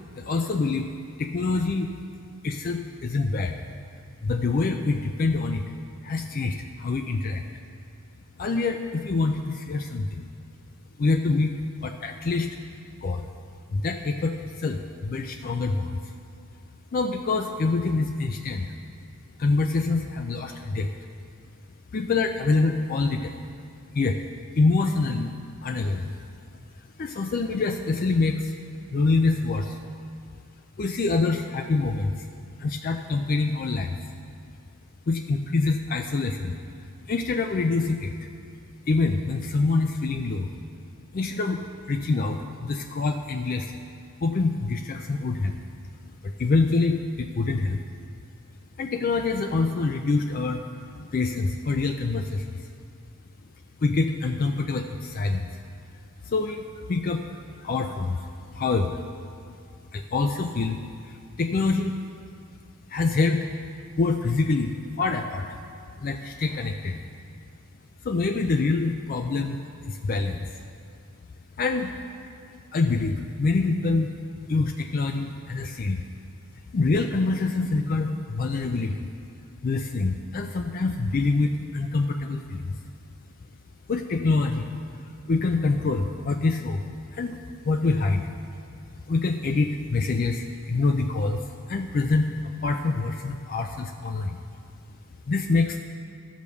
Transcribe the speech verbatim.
I also believe technology itself isn't bad, but the way we depend on it has changed how we interact. Earlier, if we wanted to share something, we had to meet or at least call. That effort itself built stronger bonds. Now, because everything is instant, conversations have lost depth. People are available all the time, yet emotionally unavailable. And social media especially makes loneliness worse. We see others' happy moments and start comparing our lives, which increases isolation instead of reducing it. Even when someone is feeling low, instead of reaching out, they scroll endlessly, hoping distraction would help. But eventually, it wouldn't help. And technology has also reduced our patience for real conversations. We get uncomfortable in silence, so we pick up our phones. However, I also feel technology has helped who are physically far apart, like stay connected. So maybe the real problem is balance. And I believe many people use technology as a shield. Real conversations require vulnerability, listening, and sometimes dealing with uncomfortable feelings. With technology, we can control what we show and what we hide. We can edit messages, ignore the calls, and present a perfect version of ourselves online. This makes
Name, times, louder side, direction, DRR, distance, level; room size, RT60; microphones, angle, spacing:
voice 1, 0.2-0.9 1.2-1.9 2.4-3.6 4.2-5.6 6.0-7.4 8.4-10.2 11.0-11.5 11.8-12.5 13.0-13.2 13.7-16.0 16.9-18.7 19.4-20.9 21.9-23.3 23.9-24.2 24.5-25.3 25.6-26.2 27.0-28.5 28.9-29.8 30.8-32.3 32.6-34.0 35.1-36.5 37.1-38.2 38.8-40.5 41.1-41.6 41.9-43.8 44.2-45.6 46.2-47.8 48.8-52.7 53.8-55.5 56.2-57.2 57.6-58.3 58.5-59.0 59.9-60.8 61.1-62.0 62.9-63.4 64.0-65.5 66.0-67.0 68.0-70.6 71.6-71.9 72.7-74.1 74.5-76.0 76.7-79.1 79.6-82.7 83.9-84.7 85.3-86.8 87.1-87.4 87.6-88.3 89.1-91.4 91.7-94.4 95.3-95.8, left 3 dB, 40° left, 5 dB, 0.4 m, -25 dB
13.5 x 5.2 x 6.8 m, 2.4 s
head